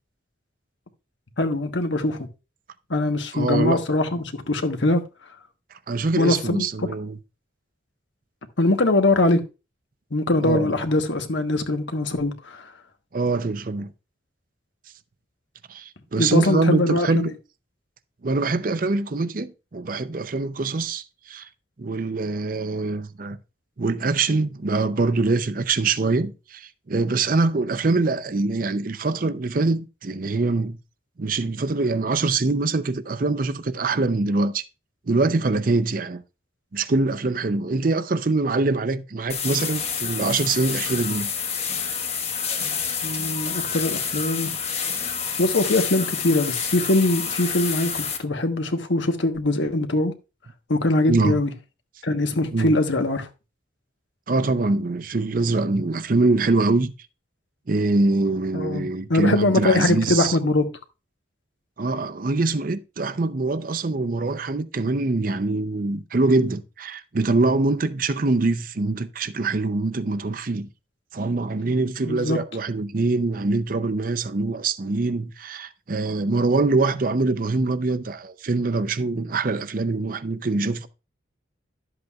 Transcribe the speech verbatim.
حلو، ممكن ابقى اشوفه. انا مش اه مجمع لا، الصراحه، ما شفتوش قبل كده. انا مش فاكر ولا اسمه الصين بس فك- انا. انا ممكن ابقى ادور عليه. ممكن ادور على اه الاحداث واسماء الناس كده، ممكن اوصل له. اه توصل. بس انت انت اصلا طب بتحب انت انواع افلام بتحب، ايه؟ ما انا بحب افلام الكوميديا وبحب افلام القصص وال والاكشن بقى برضه ليا في الاكشن شويه. آه، بس انا الافلام اللي اللي يعني الفتره اللي فاتت اللي هي م- مش الفتره يعني عشر سنين مثلا كانت الافلام بشوفها كانت احلى من دلوقتي. دلوقتي فلتات يعني، مش كل الافلام حلوه. انت ايه اكتر فيلم معلم عليك معاك مثلا في العشر سنين الاخيره دول؟ مم، اكتر الافلام. بص، هو في افلام كتيره، بس في فيلم في فيلم معين كنت بحب اشوفه، وشفت الجزئين بتوعه وكان عاجبني اه. قوي. كان اسمه الفيل الازرق، لو عارفه. اه طبعا الفيل الازرق من الافلام الحلوه قوي. اه، إيه، انا كريم بحب عبد عامه اي حاجه بتكتبها احمد العزيز. مراد. اه هي ثنائية أحمد مراد أصلا ومروان حامد كمان يعني حلوة جدا. بيطلعوا منتج شكله نظيف، منتج شكله حلو، منتج متعوب فيه. فهم عاملين الفيل الأزرق بالظبط. واحد واثنين، عاملين تراب الماس، عاملين الأصليين. آه مروان لوحده عامل إبراهيم الأبيض، فيلم أنا بشوفه من أحلى الأفلام اللي الواحد ممكن يشوفها.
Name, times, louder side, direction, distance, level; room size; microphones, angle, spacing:
voice 1, 1.4-2.3 2.9-5.0 6.1-6.7 8.6-9.4 10.1-12.7 16.2-17.2 43.0-44.5 45.4-50.1 50.7-51.5 52.0-53.3 58.5-60.7 72.0-72.4, left 2 dB, 75° left, 1.2 m, -22 dB
voice 2, 3.3-3.8 5.9-7.2 10.4-10.8 13.1-13.9 15.7-17.3 18.2-21.5 21.8-23.4 23.8-30.8 31.2-34.6 35.1-36.2 36.7-41.3 51.1-51.4 52.5-52.7 54.3-56.9 57.7-60.4 61.8-70.7 71.1-80.9, right 3 dB, 45° right, 0.6 m, -24 dB
sound 1, 39.3-48.2, left 6 dB, 35° left, 1.2 m, -28 dB
11.5 x 7.8 x 2.4 m
head